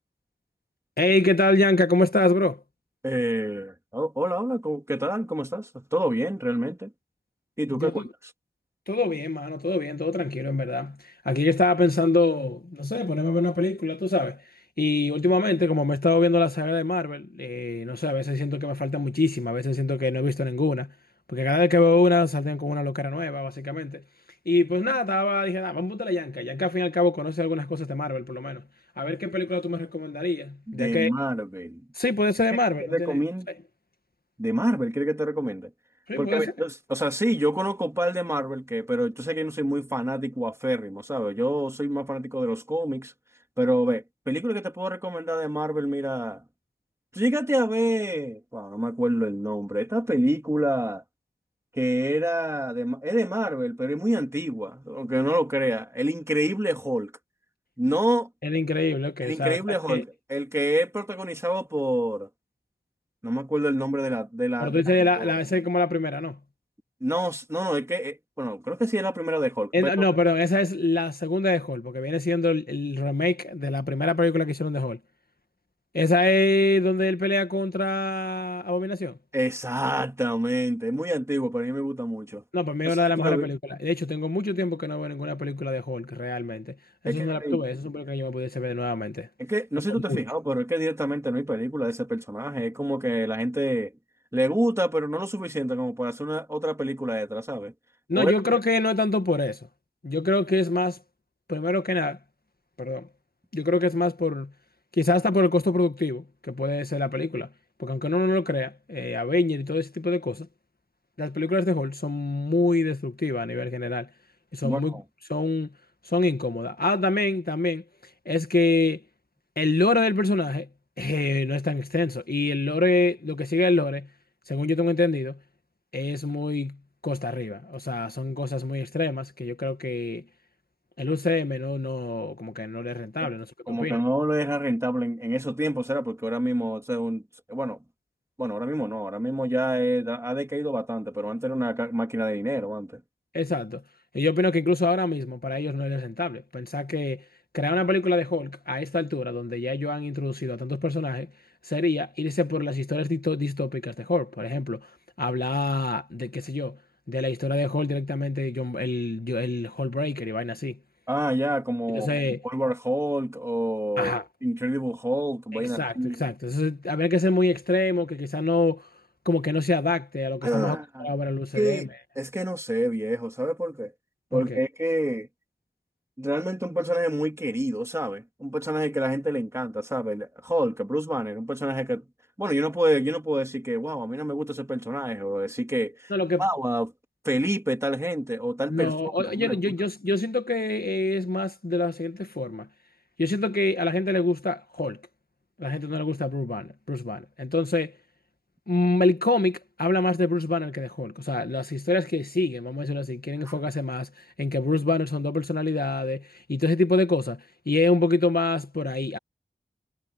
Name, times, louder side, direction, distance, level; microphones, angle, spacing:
voice 1, 1.0-2.6 7.7-8.1 8.9-14.4 14.8-20.9 21.3-24.0 24.5-28.6 29.0-31.1 32.0-33.2 36.1-36.5 58.4-60.0 64.6-66.4 69.7-75.0 75.9-79.2 82.5-86.7 87.0-89.3 90.1-90.2 98.1-99.7 100.0-101.0 101.5-102.2 102.8-103.1 103.5-104.5 105.0-107.5 107.8-110.5 111.2-114.1 114.5-114.9 115.3-115.7 116.0-117.8 118.3-119.0 119.6-120.7 121.0-124.1 124.5-125.4 125.9-126.8 127.0-130.3 131.0-134.0 143.3-143.8 144.1-147.2 147.5-151.3 151.6-154.9 155.2-156.8 157.1-160.8 161.9-162.4 164.0-164.3 165.5-168.9 169.3-171.9 174.3-174.6 186.1-186.4 188.7-192.7 193.2-195.0 195.6-197.9 198.7-209.2, left 2 dB, 50° left, 1.8 m, -25 dB
voice 2, 3.0-6.9 7.6-8.0 30.7-31.8 32.9-33.5 34.4-35.7 36.2-43.1 43.6-46.4 47.1-51.0 51.7-57.1 57.8-58.3 59.2-62.3 63.2-64.7 65.2-65.3 67.0-69.9 79.3-82.4 82.8-83.5 87.1-87.6 89.4-93.9 94.3-97.7 98.1-98.3 114.6-115.0 133.2-133.3 133.7-137.2 137.5-137.8 138.4-143.0 161.1-162.1 162.4-164.1 164.4-166.2 170.4-171.1 171.5-171.9 172.2-173.9 174.3-175.3 176.2-182.1 182.4-186.1 186.4-186.9 187.2-189.6 203.4-203.5, equal, 15° right, 2.9 m, -27 dB
wide cardioid pair, 45°, 19 cm